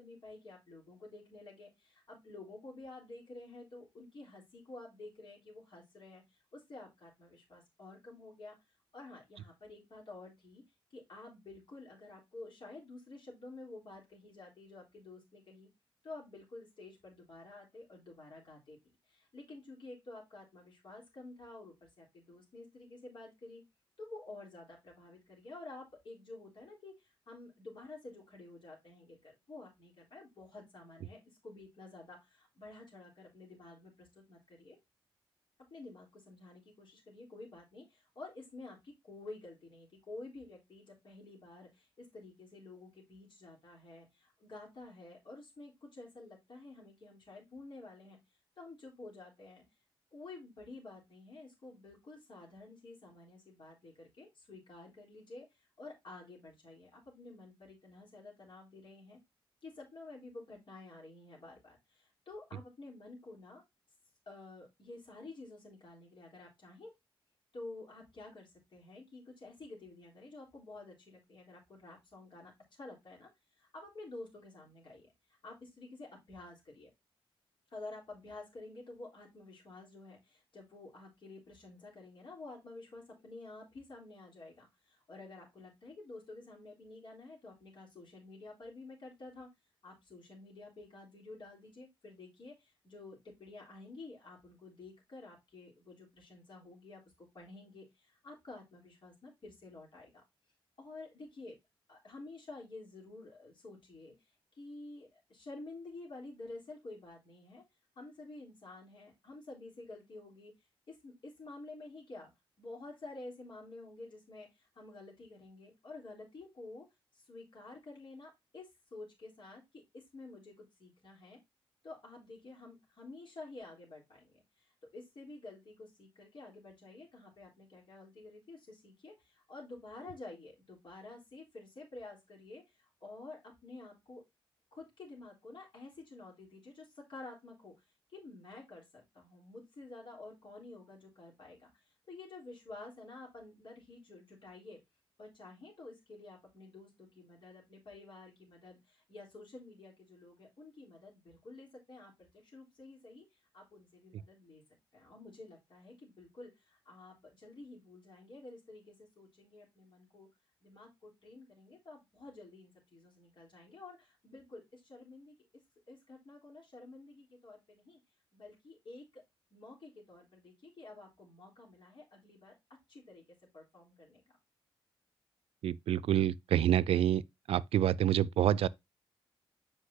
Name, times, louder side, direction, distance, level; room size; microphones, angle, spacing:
voice 1, 0.0-8.6 8.9-10.6 10.9-15.7 16.0-18.8 19.1-23.6 24.0-34.8 35.7-48.2 48.6-49.6 50.1-59.2 59.6-63.6 64.3-66.9 67.5-73.3 73.6-76.9 77.7-89.5 89.8-100.2 100.8-101.6 101.9-107.6 108.0-110.5 110.9-112.3 112.6-116.9 117.1-121.4 121.8-134.2 134.7-144.8 145.2-154.6 154.9-160.3 160.6-165.4 165.9-168.0 168.3-169.2 169.5-173.2 173.5-174.4, left 2 dB, 55° left, 3.7 m, -51 dB
voice 2, 175.6-177.2 177.5-178.7, right 10 dB, 85° right, 0.4 m, -27 dB
8.4 x 5.2 x 2.8 m
wide cardioid pair, 110°, 10 cm